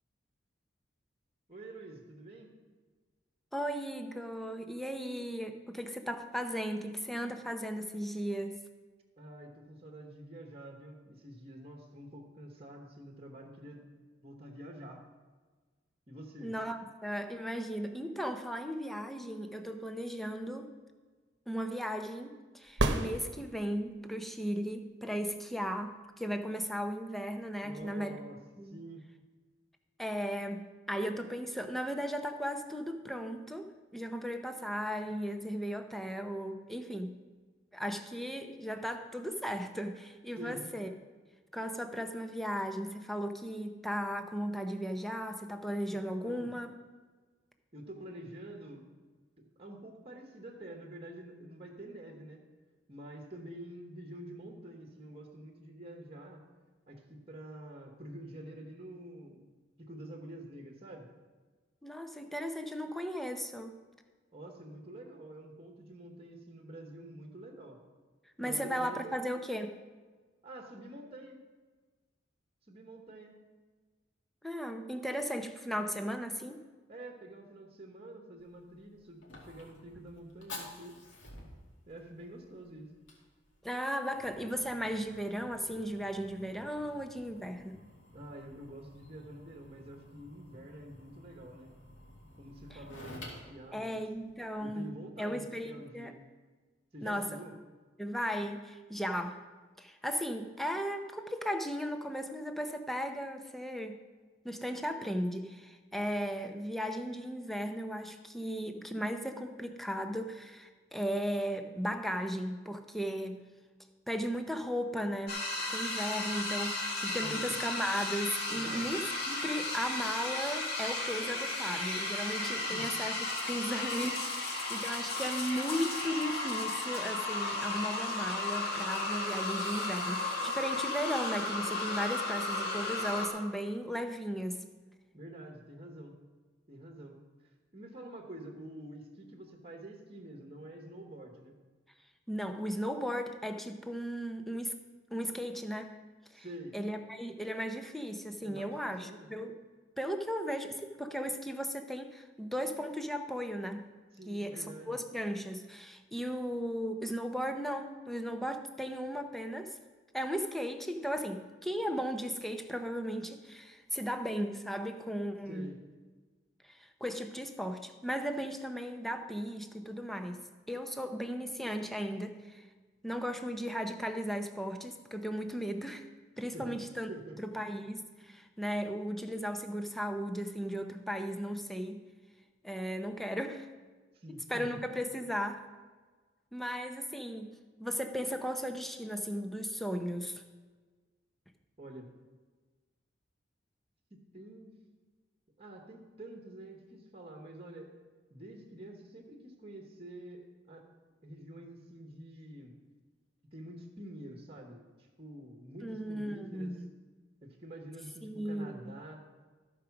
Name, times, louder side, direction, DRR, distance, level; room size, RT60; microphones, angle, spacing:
voice 1, 1.5-2.5 9.2-13.8 14.2-15.0 16.1-16.5 27.6-28.4 28.6-29.0 40.4-40.7 45.9-46.5 47.7-48.8 49.4-52.4 52.9-56.4 56.9-59.5 59.8-61.1 64.3-67.8 68.4-69.2 70.4-71.4 72.7-73.4 76.9-81.0 81.9-82.9 88.1-91.7 92.4-94.0 94.6-96.2 96.9-97.5 117.2-117.5 118.4-118.9 122.6-122.9 135.1-136.1 136.7-141.5 146.3-146.8 148.4-149.3 154.1-155.0 165.5-165.8 176.5-176.8 177.1-177.4 184.1-184.6 191.8-192.1 194.1-194.7 195.6-197.9 198.3-200.8 201.2-202.7 203.5-206.8 207.4-209.2, right 1 dB, 30° right, 1 dB, 1.2 m, -47 dB
voice 2, 3.5-8.6 16.4-20.7 21.5-28.2 28.6-28.8 30.0-37.1 37.7-40.9 41.5-46.7 61.8-63.8 68.4-69.7 74.4-76.6 83.6-87.8 93.7-96.1 97.0-97.4 98.0-99.4 99.8-104.0 104.4-113.4 114.1-115.4 115.7-123.2 123.4-124.4 124.7-134.6 142.3-144.8 145.1-146.0 146.3-146.4 146.7-149.6 150.0-153.9 154.3-159.8 160.1-165.7 166.6-170.4 170.7-172.6 173.0-176.0 176.4-177.1 177.4-182.0 182.6-183.7 184.5-185.6 186.5-190.4 205.8-206.9 208.2-208.9, equal, ahead, 6 dB, 0.7 m, -36 dB
sound 1, 22.7-23.9 27.8-27.9, right 2 dB, 65° right, 1.0 m, -31 dB
Fire, 78.4-94.6, left 2 dB, 85° left, 2.3 m, -52 dB
sound 2, 115.3-133.3, left 2 dB, 60° left, 1.9 m, -34 dB
14.0 x 5.0 x 5.9 m, 1.4 s
head